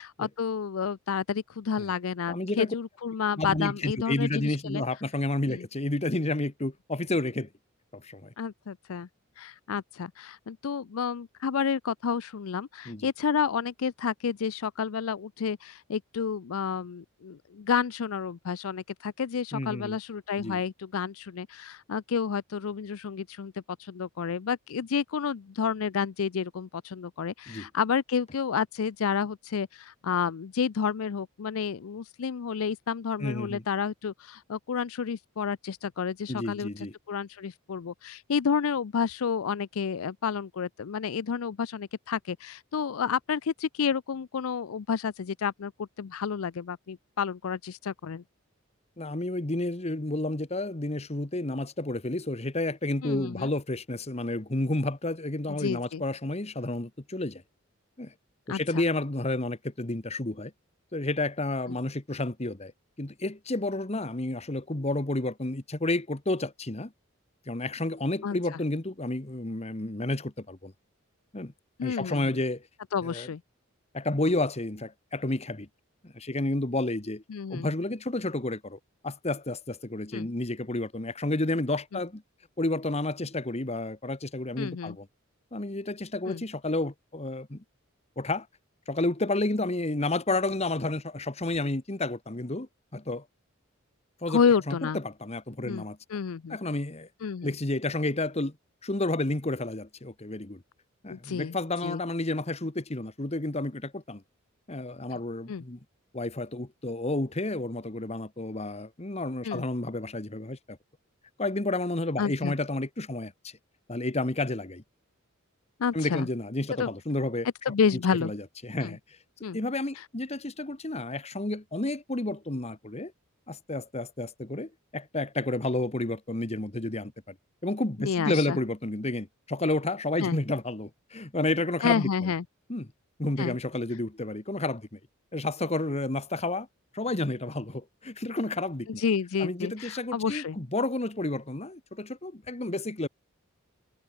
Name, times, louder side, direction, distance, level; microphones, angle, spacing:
voice 1, 0.0-4.8 5.5-5.6 8.4-9.1 9.4-23.5 23.8-36.7 37.1-48.2 53.0-53.5 55.5-56.0 58.5-58.8 68.2-68.4 71.8-72.4 72.9-73.4 77.3-77.7 80.1-80.3 84.6-85.0 86.3-86.4 94.3-95.0 95.6-95.8 96.1-96.6 97.2-97.5 101.1-101.6 101.8-102.0 105.5-105.6 109.4-109.6 112.2-112.5 115.8-116.3 116.8-116.9 117.7-118.3 118.8-119.0 119.4-119.6 120.0-120.1 128.0-128.6 130.2-130.4 131.8-132.4 133.4-133.6 138.9-140.6, left 6 dB, 85° left, 0.5 m, -30 dB
voice 2, 2.3-2.7 3.4-7.5 7.9-8.3 12.8-13.1 19.5-20.0 20.4-20.6 27.5-27.7 33.2-33.6 36.3-36.9 49.0-57.4 58.0-58.1 58.5-60.5 60.9-62.7 63.0-66.9 67.5-70.7 71.3-71.5 71.8-72.6 73.0-73.3 73.9-75.7 76.0-77.2 77.5-82.2 82.6-85.1 85.5-87.6 88.2-88.5 88.9-93.2 94.2-94.4 94.7-96.0 96.5-97.1 97.4-98.5 98.8-100.6 101.0-104.2 104.7-105.8 106.1-110.8 111.4-113.5 113.9-114.8 115.9-117.5 118.1-119.0 119.5-123.1 123.5-127.3 127.6-132.3 132.7-132.9 133.2-135.0 135.3-136.7 136.9-139.0 139.4-143.1, left 2 dB, 30° left, 1.4 m, -31 dB
head